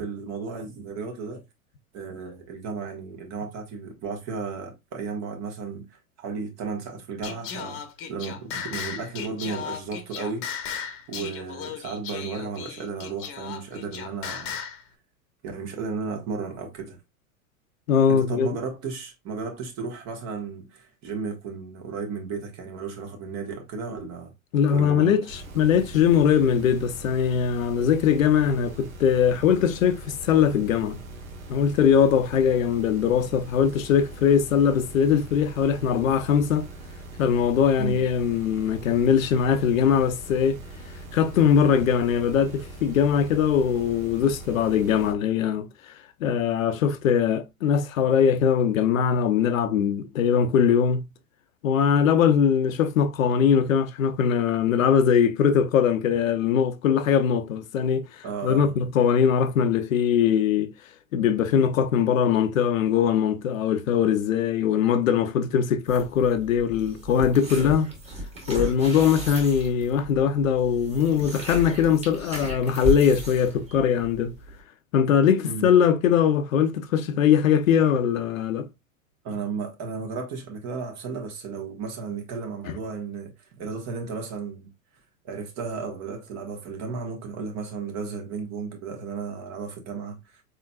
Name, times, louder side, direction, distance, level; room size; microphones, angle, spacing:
voice 1, 0.0-1.4 1.9-7.8 8.1-14.6 15.4-17.0 18.1-24.3 24.7-25.2 37.8-38.0 58.2-58.7 75.5-75.7 79.2-84.7 85.2-90.4, right 5 dB, 40° right, 1.5 m, -34 dB
Singing, 7.2-14.8, left 7 dB, 30° left, 0.9 m, -36 dB
voice 2, 17.9-18.5 24.5-31.0 31.5-36.7 37.2-40.6 41.1-45.9 46.2-51.1 51.6-60.7 61.1-67.9 68.5-74.3 74.9-78.7, left 7 dB, 65° left, 0.7 m, -21 dB
sound 1, 25.3-45.1, right 2 dB, 70° right, 1.5 m, -41 dB
sound 2, 65.9-74.6, equal, 15° right, 1.8 m, -35 dB
4.3 x 3.8 x 2.3 m
hypercardioid pair, 95°, 43 cm